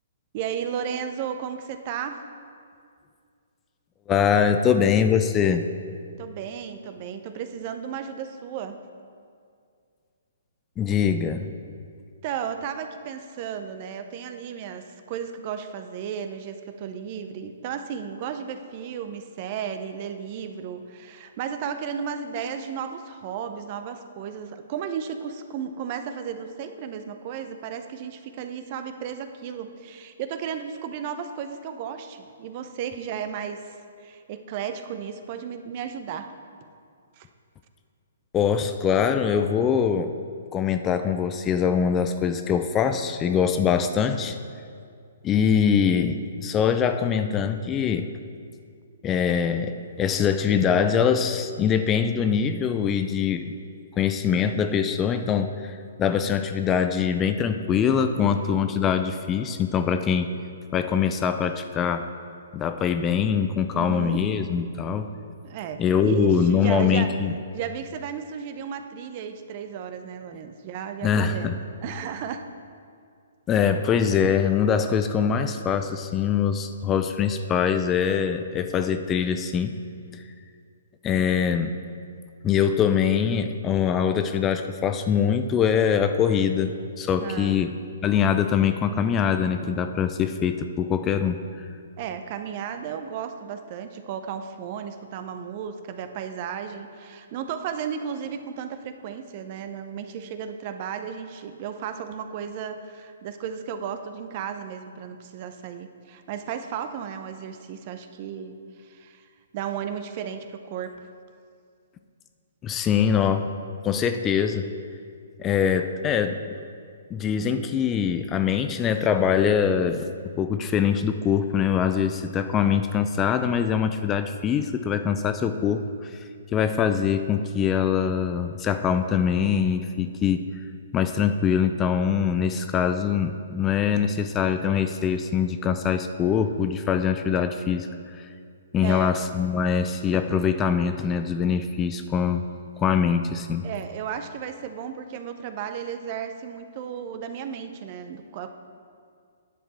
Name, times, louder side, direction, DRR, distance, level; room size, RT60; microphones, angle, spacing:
voice 1, 0.3-2.2 6.2-8.8 12.2-33.7 34.0-36.3 37.2-37.3 58.2-58.6 63.7-64.3 65.4-67.1 67.5-72.5 87.2-87.8 92.0-109.3 109.5-110.9 138.8-139.1 143.6-148.5, right 8 dB, 40° right, 8 dB, 0.6 m, -34 dB
voice 2, 4.1-5.6 10.8-11.5 38.3-40.1 40.5-44.4 45.2-48.1 49.0-53.5 54.0-60.3 60.7-62.1 62.5-65.1 65.8-67.3 71.0-71.6 73.5-79.7 81.0-81.7 82.4-87.7 88.0-91.6 112.6-113.5 113.8-114.7 115.4-116.4 117.1-120.0 120.4-126.2 126.5-130.5 130.9-138.3 138.7-142.5 142.8-143.7, left 7 dB, 20° left, 8 dB, 0.4 m, -23 dB
10.0 x 7.3 x 4.2 m, 2.3 s
hypercardioid pair, 145°, 0 cm